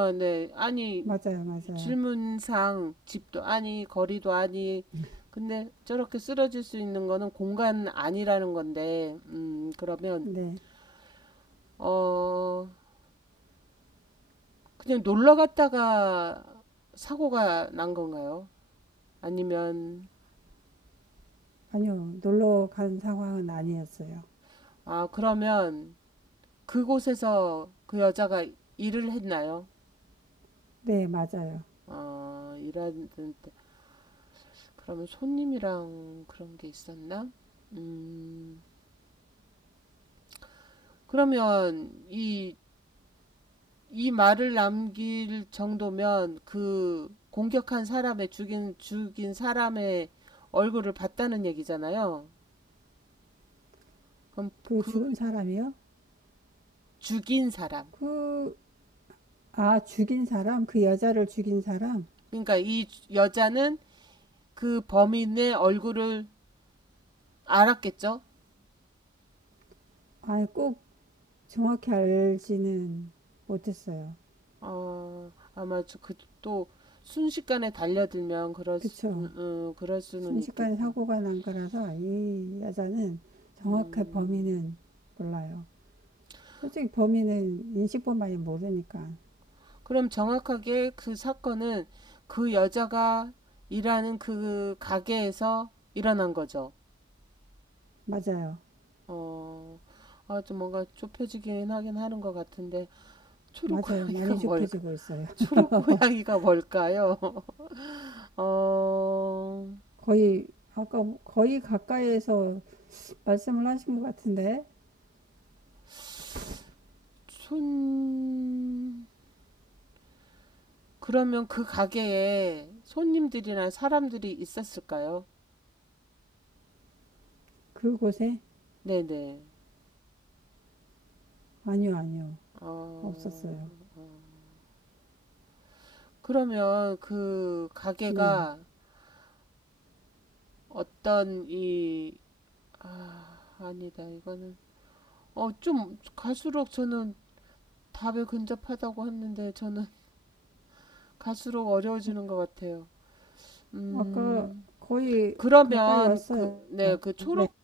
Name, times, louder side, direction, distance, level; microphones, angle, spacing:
voice 1, 0.0-1.1 1.8-4.8 5.4-10.3 11.8-12.7 14.9-16.6 17.0-18.5 19.2-20.1 24.9-25.9 26.7-29.7 31.9-33.3 34.9-37.3 37.7-38.6 41.1-42.5 43.9-50.1 50.5-52.3 54.4-54.5 54.8-55.0 57.0-57.9 62.3-63.8 64.6-66.3 67.5-68.2 74.6-76.1 76.4-76.7 77.1-78.9 79.1-80.5 80.8-80.9 83.6-84.7 86.4-86.6 89.9-91.9 92.3-93.3 93.7-95.7 95.9-96.7 99.1-102.9 103.5-104.7 105.4-109.8 115.9-116.6 117.4-119.1 121.0-125.2 128.8-129.5 132.6-134.6 136.2-138.6 140.7-142.1 142.8-144.6 145.4-147.1 147.9-149.9 151.2-152.9 153.4-154.6 155.4-157.5, right 2 dB, 25° right, 3.4 m, -29 dB
voice 2, 1.0-1.9 4.9-5.1 10.2-10.6 21.7-24.2 30.8-31.6 54.7-55.7 58.0-58.6 59.5-62.1 70.2-70.8 71.5-73.1 73.5-74.1 78.8-79.3 80.3-83.2 83.6-84.8 85.2-85.6 86.6-89.2 98.1-98.6 103.7-106.0 110.0-114.7 116.3-116.6 127.8-128.4 131.6-132.4 133.0-133.7 138.1-138.4 153.9-154.5 154.8-155.4 155.7-156.6 156.8-157.0 157.3-157.5, right 2 dB, 40° right, 1.4 m, -28 dB
head